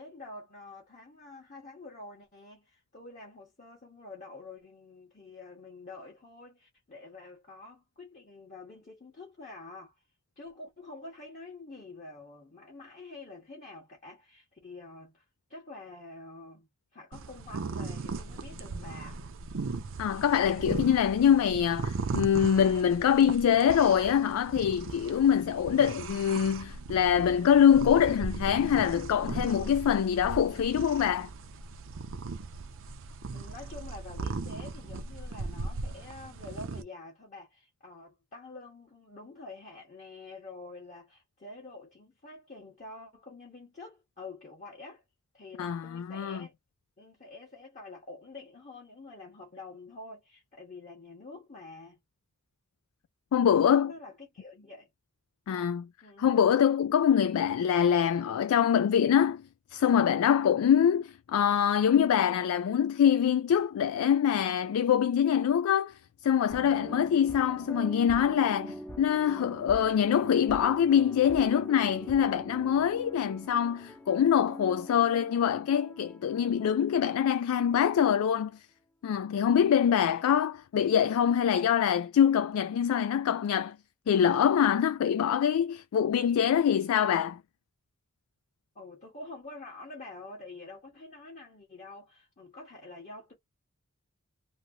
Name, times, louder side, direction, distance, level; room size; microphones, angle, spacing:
voice 1, 0.0-9.9 10.4-15.2 15.5-19.2 20.5-20.6 33.3-45.0 45.3-46.5 47.0-52.0 53.5-54.9 56.0-56.3 88.7-93.3, left 3 dB, 35° left, 1.3 m, -47 dB
sound 1, 17.1-36.8, right 3 dB, 60° right, 0.6 m, -38 dB
voice 2, 20.0-31.3 45.6-46.4 53.3-53.9 55.5-55.9 56.2-59.4 59.7-65.9 66.2-78.5 79.0-83.8 84.1-87.4, left 8 dB, 70° left, 0.3 m, -24 dB
sound 2, 66.5-77.9 78.2-78.3, equal, 10° left, 0.6 m, -44 dB
3.0 x 2.7 x 2.6 m
head